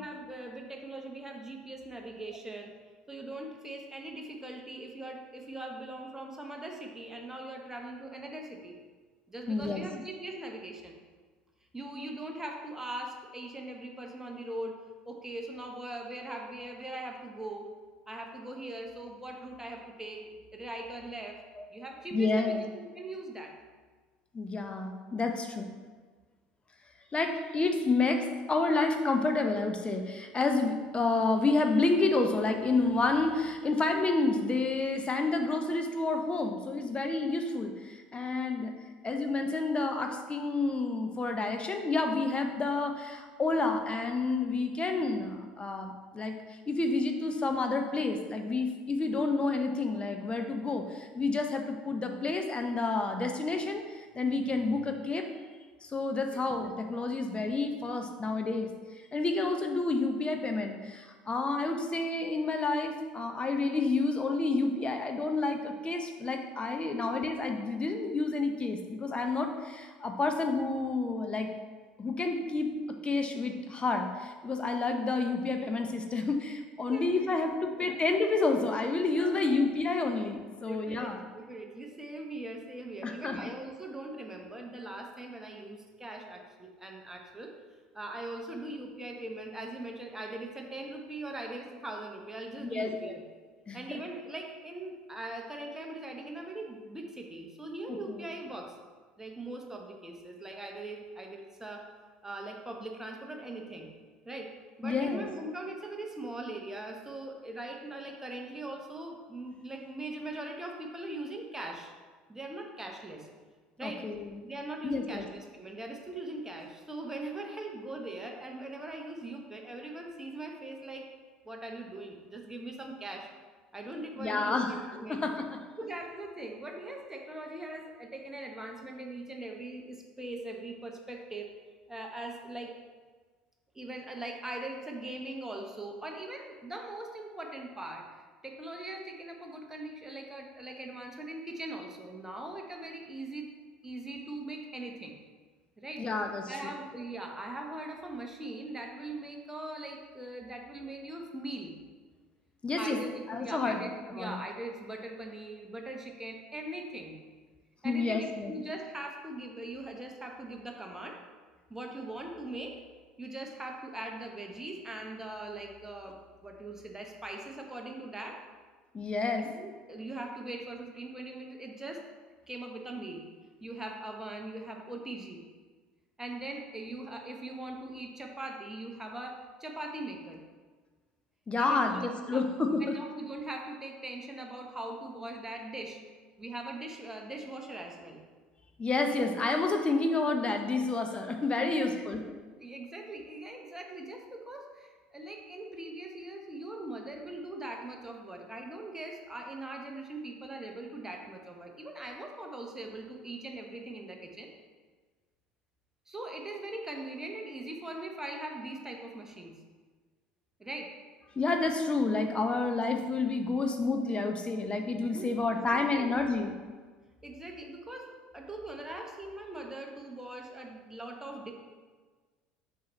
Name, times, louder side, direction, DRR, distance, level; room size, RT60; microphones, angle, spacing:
voice 1, 0.0-2.7 3.1-8.8 9.3-11.0 11.7-14.8 15.1-17.7 18.1-21.4 21.7-23.5 66.9-67.1 76.8-77.2 77.5-78.0 79.2-79.6 80.7-87.5 87.9-93.2 93.7-98.8 99.2-101.9 102.2-103.9 104.3-104.5 104.8-111.9 112.3-113.3 113.8-114.0 114.4-121.1 121.4-123.3 123.7-125.2 125.8-131.5 131.9-132.7 133.7-143.5 143.8-145.2 145.8-146.0 146.5-151.7 152.8-157.2 157.8-161.2 161.7-162.8 163.2-168.4 169.5-172.0 172.5-173.3 173.6-175.4 176.2-180.4 181.6-182.4 182.8-186.0 186.4-188.2 191.6-192.0 192.6-204.5 206.1-209.6 210.6-210.9 215.1-216.1 217.2-221.5, right 2 dB, 10° right, 1 dB, 1.0 m, -41 dB
voice 2, 9.5-9.8 21.6-21.7 22.1-22.6 24.3-25.7 27.1-38.7 39.0-55.2 55.8-58.7 59.1-71.5 72.0-72.7 73.0-81.2 83.0-83.5 92.6-93.2 93.7-94.0 97.9-98.2 104.8-105.3 113.8-114.4 114.8-115.3 124.2-124.7 125.1-125.5 146.0-146.5 152.6-153.0 153.3-153.8 154.2-154.4 157.8-158.5 168.9-169.4 181.5-182.9 188.8-192.2 211.4-216.6, left 3 dB, 20° left, 4 dB, 0.7 m, -30 dB
6.2 x 5.6 x 3.1 m, 1.4 s
figure-of-eight pair, 65°, 5 cm